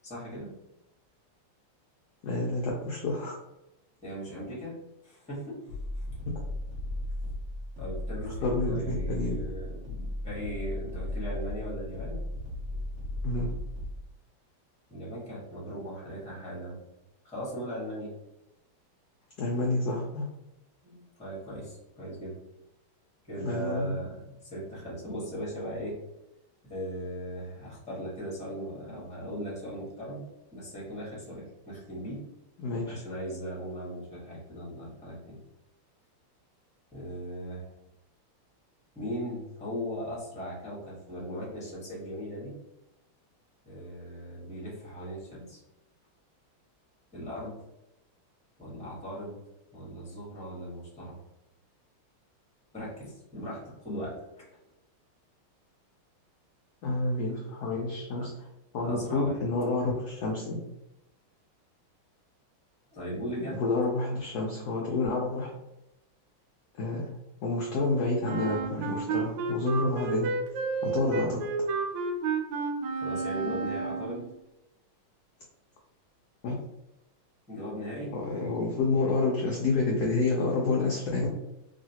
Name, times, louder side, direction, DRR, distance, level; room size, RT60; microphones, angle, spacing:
voice 1, 0.0-0.5 4.0-4.8 5.0-5.6 7.8-12.2 14.9-16.8 17.2-18.1 20.8-22.4 23.3-26.0 26.6-30.2 30.5-32.2 32.9-35.4 36.9-37.7 38.9-42.5 43.6-45.6 47.1-47.6 48.6-49.4 49.7-51.2 52.7-54.4 58.2-58.3 58.8-59.4 62.9-63.6 71.2-71.4 73.0-74.3 77.5-78.1, equal, 5° left, -6 dB, 0.8 m, -38 dB
voice 2, 2.2-3.4 8.4-9.4 13.2-13.5 19.4-20.3 23.4-24.0 32.6-32.9 56.8-58.3 58.7-60.6 63.6-65.5 66.8-67.1 67.4-70.3 70.8-71.4 76.4-76.6 78.1-81.3, left 3 dB, 75° left, -2 dB, 0.9 m, -29 dB
sound 1, 5.7-14.0, left 1 dB, 50° right, 1.2 m, -35 dB
Wind instrument woodwind instrument, 68.2-74.3, right 4 dB, 85° right, 1.5 m, -31 dB
3.1 x 2.8 x 2.8 m, 0.89 s
omnidirectional pair, 2.3 m